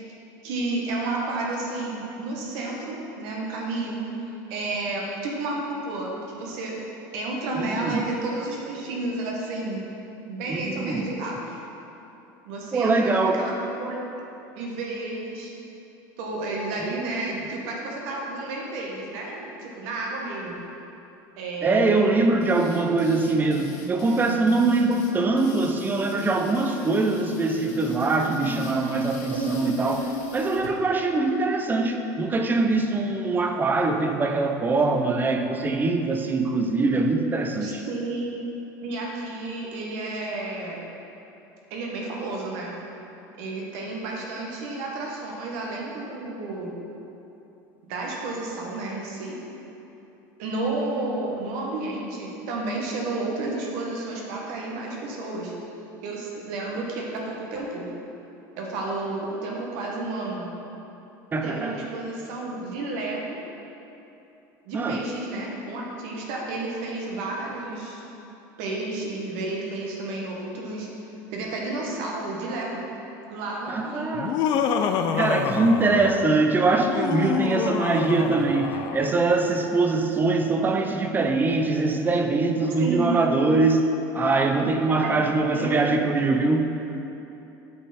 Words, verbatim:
que é um aquário, assim, no centro, né, no caminho, eh, tipo uma cúpula que você entra nela e vê todos os peixinhos, assim, bem são bem agitados. Você Pô, entra legal. naquela cúpula e vê eles to eles ali, né, tipo, parece que você tá no meio deles, né, tipo, na água mesmo. É, eu Eh lembro de alguma coisa assim mesmo. Eu confesso que eu não lembro tanto, assim, eu lembro de algumas coisas específicas lá que me chamaram mais a atenção e tal, mas eu lembro que eu achei muito interessante. Nunca tinha visto um aquário feito daquela forma, né, que você entra, assim, inclusive, é muito interessante. Sim, e aqui ele é ele é bem famoso, né. Ele tem bastante atrações além do da exposição, né, em si. No no ambiente também chegam outras exposições pra atrair mais pessoas. Eu s lembro que há pouco tempo, eu falo o tempo quase um ano, teve uma exposição de Lego de Hã. peixes, né. Um artista, ele fez vários peixes, ele fez também outros, teve até dinossauro de Lego, lá no aquário. Ah, cara, que interessante. Eu acho que o Rio tem essa magia também, essas exposições totalmente diferentes, esses eventos muito Sim. inovadores. Ah, eu vou ter que marcar de novo essa viagem para o Rio, viu.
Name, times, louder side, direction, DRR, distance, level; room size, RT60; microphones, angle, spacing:
voice 1, 0.4-4.0 4.5-6.7 7.1-9.8 10.3-11.6 12.4-14.1 14.5-15.5 16.2-20.6 21.4-22.2 29.3-29.7 37.6-38.3 38.8-40.8 41.7-42.7 43.4-46.7 47.9-49.4 50.4-55.5 56.0-57.8 58.6-60.5 61.4-63.4 64.6-68.0 68.6-70.9 71.3-72.8 73.3-74.1 75.9-76.0 82.8-83.2 85.0-85.7, right 2 dB, 75° right, -2 dB, 1.6 m, -31 dB
voice 2, 7.6-8.0 10.5-11.1 12.7-13.4 16.8-17.0 21.6-37.8 61.3-61.8 64.7-65.0 73.7-74.4 74.8-83.9 84.1-87.0, right 3 dB, 20° right, 5 dB, 0.6 m, -23 dB
sound 1, 22.4-30.7, left 3 dB, 80° left, 1.1 m, -37 dB
Laughter, 74.1-76.3 76.8-79.1, left 7 dB, 55° left, 0.5 m, -27 dB
8.2 x 5.3 x 4.3 m, 2.9 s
supercardioid pair, 115°, 9 cm